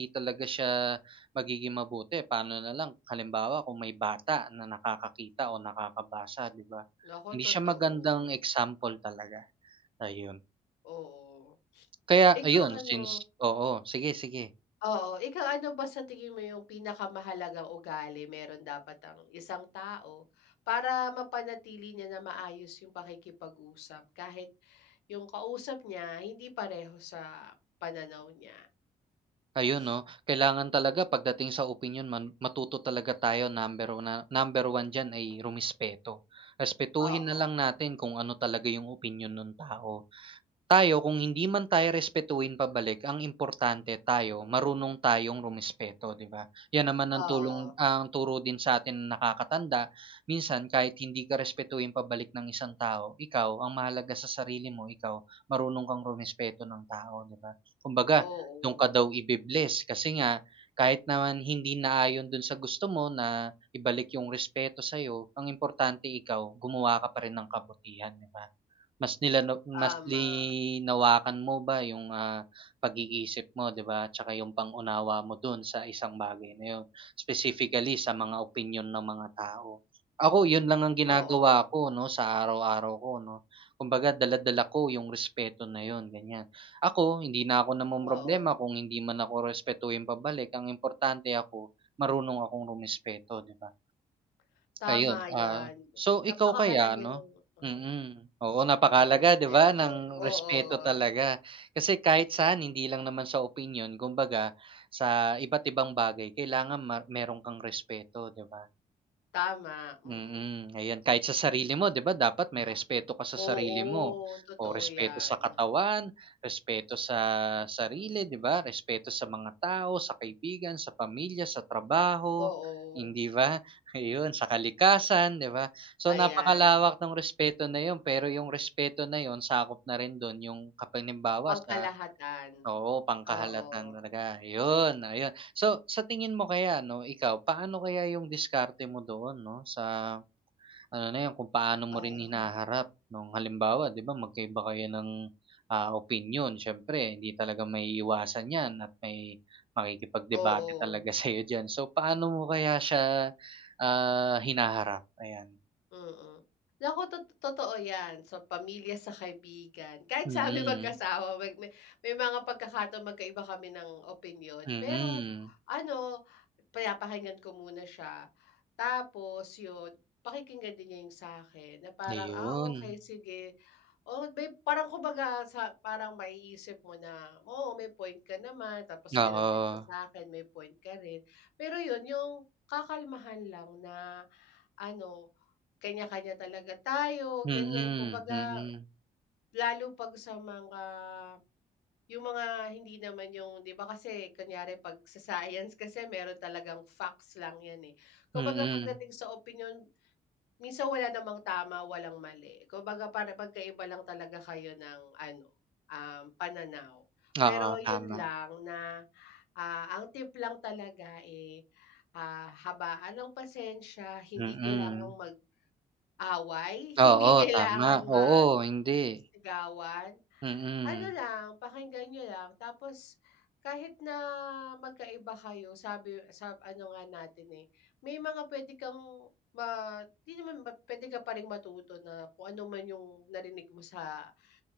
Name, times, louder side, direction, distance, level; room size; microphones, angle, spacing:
voice 1, 0.0-6.8 7.3-9.4 10.0-10.4 12.1-14.5 29.6-40.4 40.7-57.5 57.8-58.2 58.6-60.4 60.8-68.5 69.0-79.8 80.2-91.7 92.0-93.7 94.9-95.7 96.0-97.2 97.6-108.7 110.0-114.1 114.6-122.5 123.0-131.9 132.6-140.2 140.6-142.8 143.1-145.3 145.7-149.3 149.8-155.5 160.3-160.8 164.7-165.5 172.1-172.9 179.1-179.9 187.4-188.8 198.3-198.9 207.3-208.2 214.4-215.1 217.0-219.2 220.4-221.1, right 5 dB, 30° right, 0.4 m, -30 dB
voice 2, 7.0-8.3 10.8-11.9 12.3-13.2 14.8-27.5 27.8-28.7 37.0-37.5 47.1-47.7 58.2-58.8 69.7-70.5 81.1-81.5 88.0-88.5 94.8-95.9 96.4-97.3 97.6-97.9 99.1-99.2 99.5-100.9 109.3-110.5 113.4-115.5 122.4-123.1 126.1-126.7 131.5-132.6 133.3-133.9 141.9-142.5 150.3-151.0 155.9-156.4 156.8-166.4 166.7-169.9 170.2-179.5 179.9-182.4 182.7-185.3 185.8-188.7 189.5-191.4 192.1-199.8 200.6-205.5 205.9-207.0 207.5-215.4 216.2-218.5 219.4-227.6 228.0-229.3 229.5-234.6, left 9 dB, 90° left, 0.7 m, -38 dB
3.4 x 3.2 x 3.0 m
supercardioid pair, 55°, 17 cm